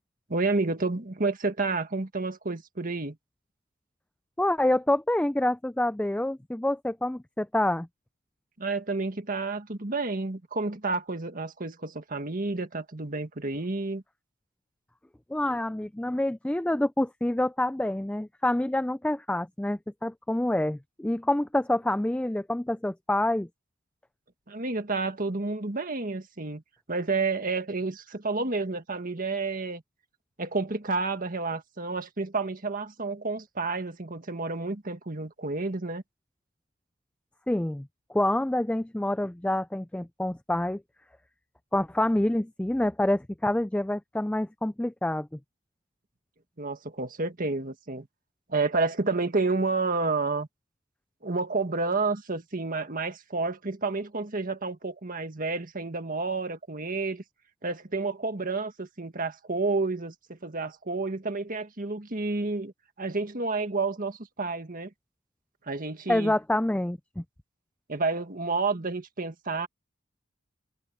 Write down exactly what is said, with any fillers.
Oi, amiga, eu tô... como é que você tá? Como que estão as coisas por aí? Uai, eu tô bem, graças a Deus. E você, como que você tá? Ah, é também que tá tudo bem. Como que tá a coisa, as coisas com a sua família? Tá tudo bem por aí? Uai, amigo, na medida do possível tá bem, né? Família nunca é fácil, né? Você sabe como é. E como que tá sua família? Como tá seus pais? Amiga, tá todo mundo bem, assim. Mas é, é isso que você falou mesmo, né? Família é, é complicada a relação, acho que principalmente relação com os pais, assim, quando você mora muito tempo junto com eles, né? Sim, quando a gente mora já tem tempo com os pais, com a família em si, né? Parece que cada dia vai ficando mais complicado. Nossa, com certeza, assim. É, parece que também tem uma uma cobrança assim ma- mais forte, principalmente quando você já está um pouco mais velho, você ainda mora com eles. Parece que tem uma cobrança assim para as coisas, para você fazer as coisas. E também tem aquilo que a gente não é igual aos nossos pais, né? A gente Exatamente. é, vai o modo da gente pensar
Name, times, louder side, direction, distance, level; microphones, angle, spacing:
voice 1, 0.3-3.2 8.6-14.0 24.5-26.6 26.9-29.8 30.4-36.0 46.6-48.1 48.5-50.5 51.2-57.2 57.6-64.9 65.7-66.3 67.9-69.7, right 3 dB, 40° right, 1.7 m, -30 dB
voice 2, 4.4-7.9 15.3-23.5 37.5-40.8 41.7-45.3 66.1-67.2, left 1 dB, 5° left, 0.3 m, -27 dB
head